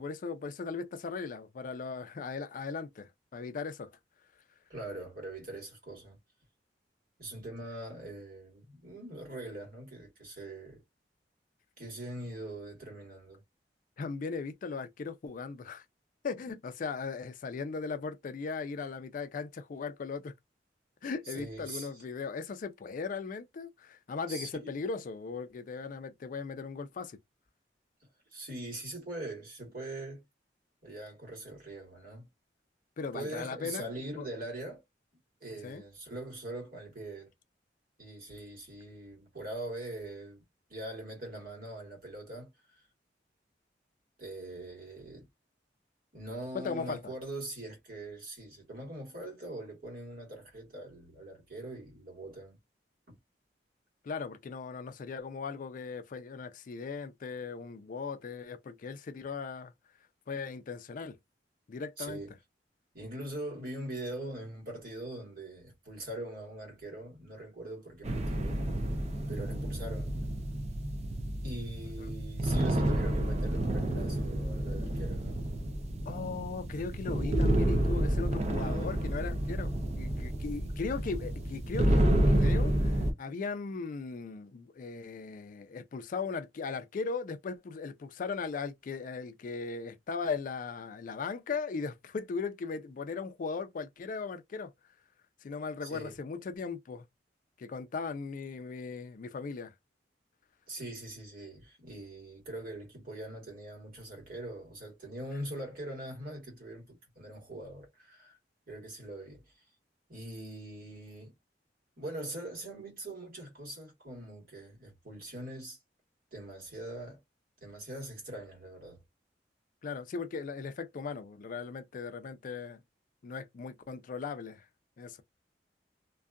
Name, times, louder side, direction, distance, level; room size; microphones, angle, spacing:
voice 1, 0.0-3.9 14.0-15.8 16.2-20.3 21.0-27.2 33.0-33.9 34.2-34.3 35.6-35.8 46.5-47.0 54.0-59.7 60.3-61.2 61.7-62.2 72.0-72.1 76.1-94.7 95.4-97.1 97.6-99.7 119.8-122.8 123.2-124.6 125.0-125.2, left 4 dB, 50° left, 0.4 m, -38 dB
voice 2, 4.7-6.2 7.2-10.8 11.8-13.4 21.2-21.9 24.3-24.7 28.3-30.2 30.8-32.3 33.1-34.8 35.4-37.3 38.0-40.4 40.7-42.8 44.2-45.3 46.1-52.6 53.1-53.2 62.0-62.3 62.9-68.6 69.3-70.1 71.4-75.4 95.8-96.1 100.7-108.4 108.7-109.4 110.1-111.3 112.0-115.8 116.3-117.2 117.6-119.0, right 1 dB, 55° right, 1.5 m, -42 dB
sound 1, 68.0-83.1, right 1 dB, 40° right, 0.6 m, -30 dB
2.6 x 2.3 x 2.3 m
head